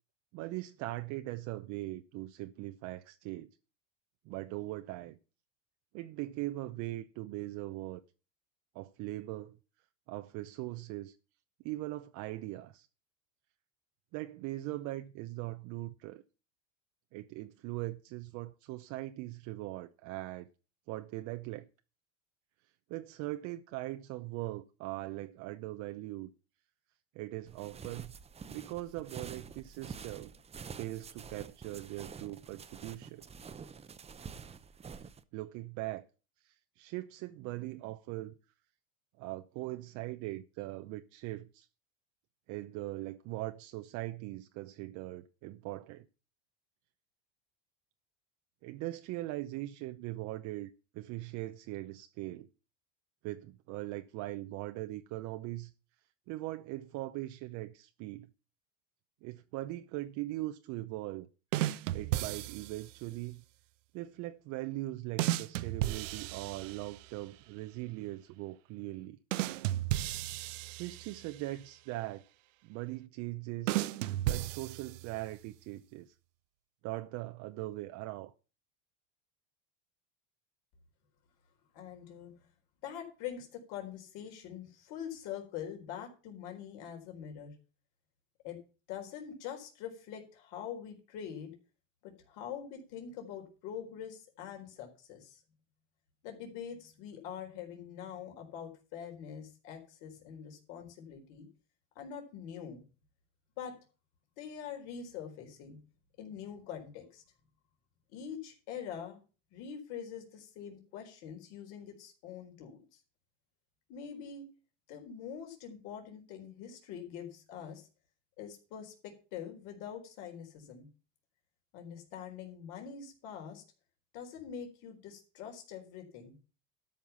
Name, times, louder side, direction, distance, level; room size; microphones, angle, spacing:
voice 1, 0.3-3.5 4.2-5.2 5.9-8.0 8.7-9.6 10.1-11.2 11.6-12.9 14.1-16.2 17.1-20.5 20.9-21.7 22.9-26.3 27.1-28.1 28.5-30.3 30.8-33.2 34.9-36.0 36.4-38.3 39.2-41.7 42.5-46.0 48.6-52.5 53.2-55.7 56.3-58.3 59.2-61.3 61.9-63.4 63.9-69.2 70.8-72.2 72.6-73.8 74.3-76.1 76.8-78.3, right 17 dB, 50° right, 0.7 m, -40 dB
sound 1, 27.5-35.2, right 6 dB, 15° right, 0.8 m, -48 dB
sound 2, 61.5-62.9 65.2-67.2 69.3-71.5 73.7-75.3, right 14 dB, 75° right, 0.9 m, -34 dB
voice 2, 81.7-82.3 82.8-87.5 88.4-88.6 88.9-91.5 92.0-95.4 96.2-101.5 102.0-102.8 103.6-103.7 104.4-105.8 106.2-107.2 108.1-109.2 109.5-113.0 113.9-114.5 114.9-117.9 118.4-120.9 121.7-123.6 124.1-126.3, left 8 dB, 60° left, 4.2 m, -44 dB
12.5 x 5.9 x 7.0 m
supercardioid pair, 115°, 37 cm